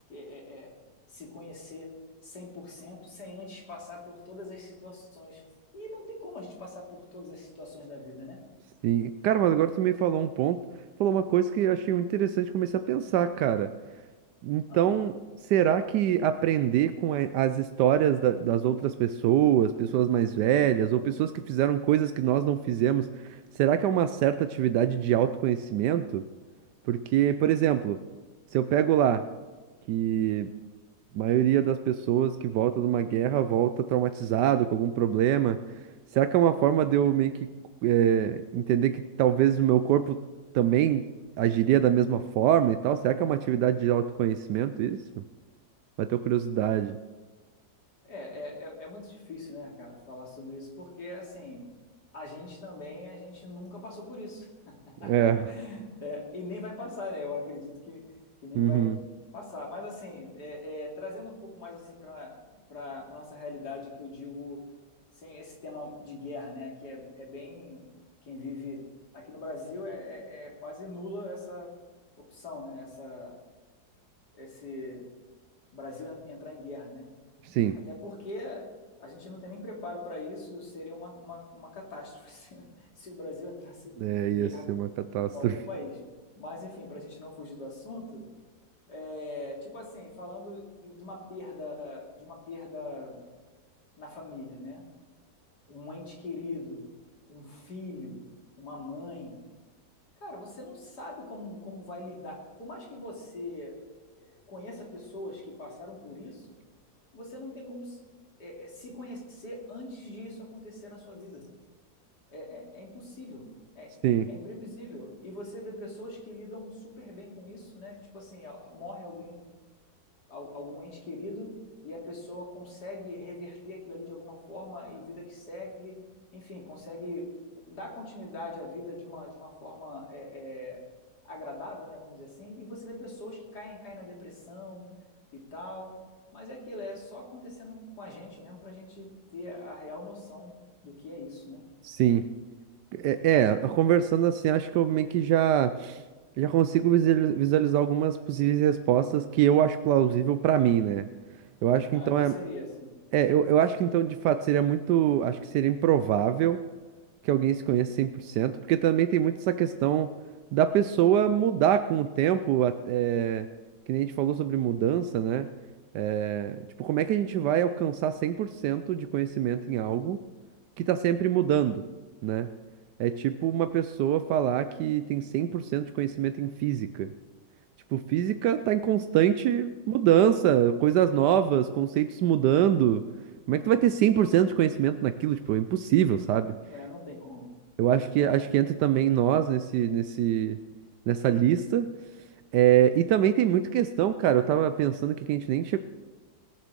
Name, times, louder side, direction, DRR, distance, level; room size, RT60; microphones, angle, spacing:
voice 1, 0.1-0.7 1.1-1.9 2.2-5.4 5.7-8.4 14.7-14.9 48.0-51.6 52.1-58.0 58.4-58.9 59.3-62.4 62.7-64.6 65.1-67.8 68.3-68.8 69.1-71.7 72.3-73.4 74.3-75.0 75.7-77.1 77.9-78.6 79.0-83.9 84.2-84.7 85.3-86.0 86.4-88.2 88.9-93.2 94.0-94.8 95.7-96.8 97.3-98.2 98.6-99.4 100.2-103.8 104.1-106.5 107.1-108.0 108.4-111.5 112.3-113.5 113.7-113.9 114.3-119.4 120.3-121.5 121.8-126.0 126.3-127.3 127.6-130.8 131.2-134.9 135.3-135.9 136.3-140.5 140.8-141.6 151.9-152.9 186.7-187.5, left 2 dB, 75° left, -1 dB, 3.4 m, -41 dB
voice 2, 8.8-10.6 11.0-13.7 14.4-15.1 15.5-26.2 26.9-28.0 28.5-29.2 29.9-30.5 31.1-35.6 36.1-37.3 37.8-40.2 40.5-41.1 41.4-45.0 46.0-47.0 55.0-55.5 58.5-59.0 77.4-77.8 84.0-85.5 114.0-114.3 141.8-142.3 142.9-146.0 146.4-151.1 151.6-152.3 153.1-156.6 157.2-160.1 160.5-163.5 163.9-165.5 165.9-170.2 170.8-171.8 172.2-172.5 173.0-177.1 177.9-183.0 183.5-186.5 187.8-190.6 191.1-191.9 192.5-195.8, right 10 dB, 80° right, 11 dB, 1.2 m, -24 dB
20.5 x 7.4 x 6.3 m, 1.3 s
omnidirectional pair, 1.8 m